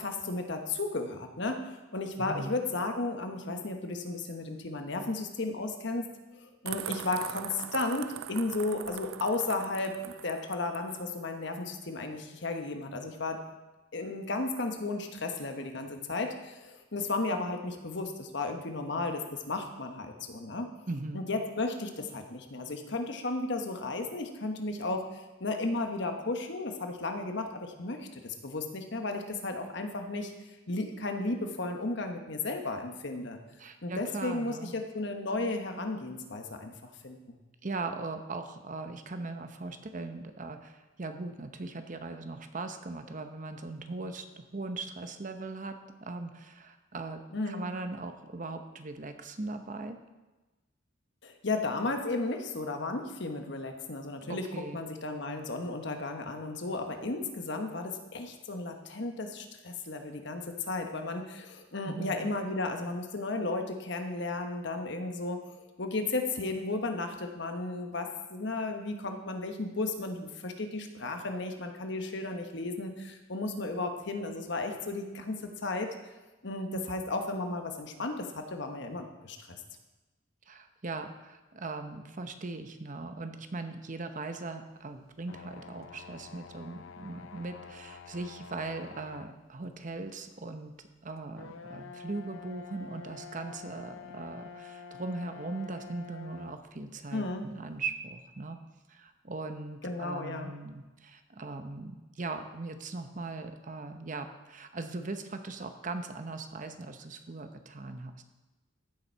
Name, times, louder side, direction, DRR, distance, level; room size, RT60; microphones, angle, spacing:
voice 1, 0.0-13.4 13.9-20.7 21.1-30.3 30.7-33.4 33.8-37.4 47.3-47.6 51.2-54.5 54.7-65.4 65.8-75.9 76.4-79.6 97.1-97.5 99.8-100.5, left 2 dB, 60° left, 5 dB, 1.2 m, -34 dB
voice 2, 2.2-2.5 20.9-21.2 33.6-34.7 37.6-50.0 54.2-54.9 61.8-62.2 80.5-90.7 91.0-98.6 98.9-108.2, right 3 dB, 40° right, 7 dB, 0.8 m, -39 dB
sound 1, 6.7-11.1, right 11 dB, 80° right, 0.4 m, -41 dB
sound 2, 85.3-89.4 90.0-90.1 91.4-96.6, left 5 dB, 75° left, 0.5 m, -48 dB
15.0 x 7.0 x 4.6 m, 1.1 s
head